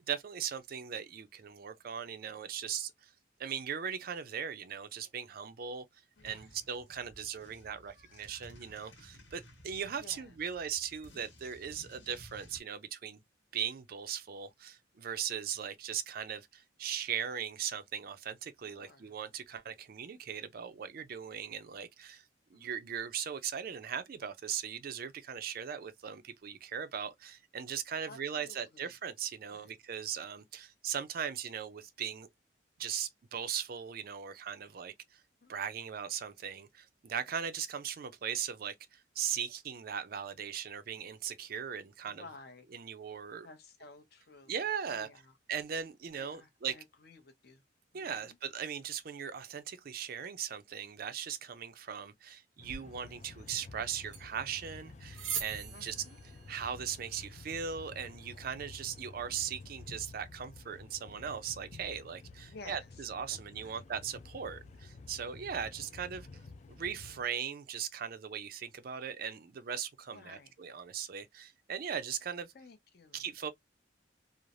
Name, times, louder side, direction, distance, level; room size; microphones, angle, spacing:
voice 1, 0.1-3.1 3.4-5.8 6.2-13.2 13.5-22.2 22.5-32.3 32.8-35.2 35.5-42.2 42.7-43.5 44.5-45.1 45.5-46.8 47.9-56.0 56.5-66.3 66.7-72.5 73.1-73.5, right 8 dB, 50° right, 0.4 m, -39 dB
sound 1, 6.2-12.6, equal, 80° left, 1.3 m, -56 dB
voice 2, 6.2-6.6 7.0-7.3 10.0-10.4 18.6-19.1 22.5-22.7 28.1-28.9 29.5-29.7 35.4-35.5 42.0-42.7 43.4-44.6 44.9-45.3 46.1-47.6 47.9-48.4 55.7-56.2 62.4-63.8 70.1-70.5 72.5-73.2, left 3 dB, 55° left, 0.8 m, -54 dB
sound 2, 52.6-67.2, left 3 dB, 40° left, 0.3 m, -51 dB
sound 3, 52.6-58.7, right 7 dB, 85° right, 0.7 m, -45 dB
3.1 x 2.0 x 2.5 m
head